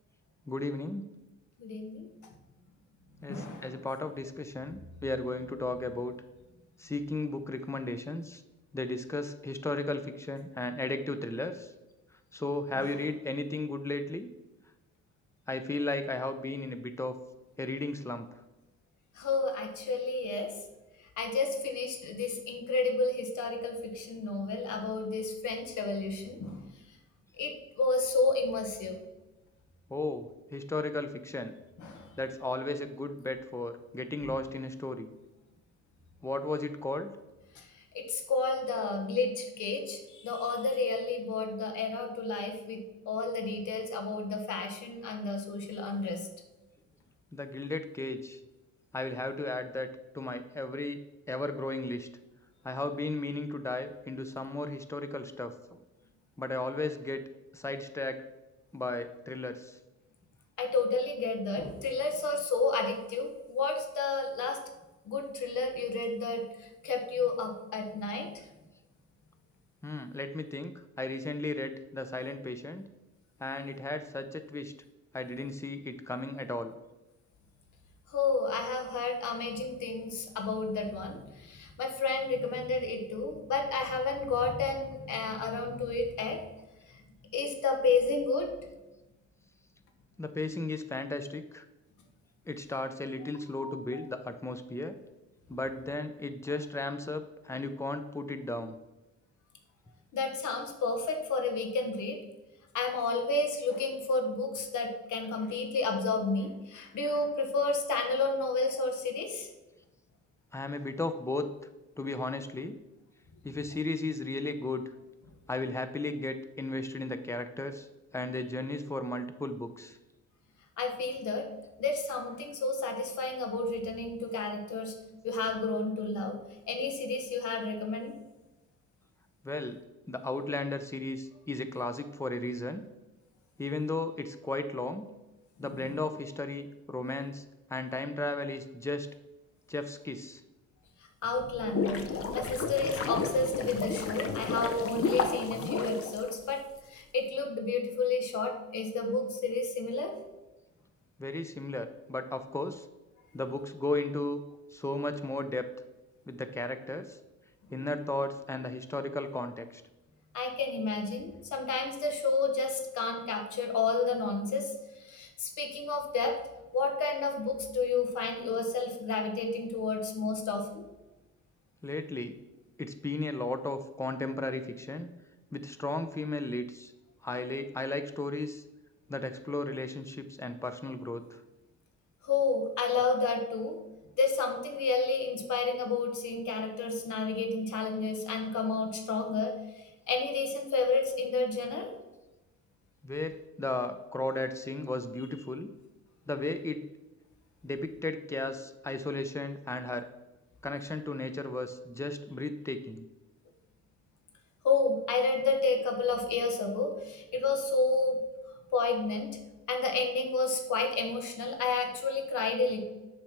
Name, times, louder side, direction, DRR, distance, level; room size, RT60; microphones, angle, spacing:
voice 1, 0.5-1.1 3.2-6.1 6.8-8.4 8.7-11.7 12.3-14.3 15.5-17.2 17.6-18.3 29.9-31.5 32.2-35.1 36.2-37.1 47.3-48.4 48.9-51.0 51.3-52.1 52.6-55.8 56.4-57.2 57.5-58.2 58.7-59.8 69.8-72.8 73.4-74.7 75.1-76.7 90.2-91.7 92.5-95.0 95.5-98.8 110.5-111.5 112.0-112.8 113.4-114.8 115.5-117.9 118.1-120.0 129.4-129.8 130.1-132.8 133.6-135.1 135.6-137.4 137.7-139.1 139.7-140.4 151.2-152.9 153.3-154.4 154.7-155.7 156.3-157.2 157.7-159.8 171.8-172.3 172.8-175.1 175.5-176.9 177.2-178.6 179.1-181.4 193.0-195.7 196.3-196.8 197.6-200.1 200.6-203.1, left 2 dB, 10° left, 9 dB, 0.6 m, -35 dB
voice 2, 1.6-2.1 3.3-3.7 12.8-12.9 19.1-20.5 21.2-26.6 27.4-27.5 27.8-29.0 31.8-32.1 37.5-37.7 37.9-46.3 60.6-64.6 65.1-68.4 78.1-86.4 86.9-87.0 87.3-88.5 93.5-94.0 100.1-102.2 102.7-109.5 120.8-121.4 121.8-124.9 125.2-126.4 126.7-128.1 135.7-135.8 141.2-146.6 146.9-150.2 160.3-166.4 166.7-170.8 182.2-183.8 184.2-191.9 204.6-208.2 208.7-209.3 209.7-212.8, left 4 dB, 75° left, 4 dB, 1.3 m, -31 dB
sound 1, 141.4-146.8, left 5 dB, 50° left, 0.8 m, -33 dB
7.0 x 3.5 x 5.8 m, 1.0 s
cardioid pair, 90°, 30 cm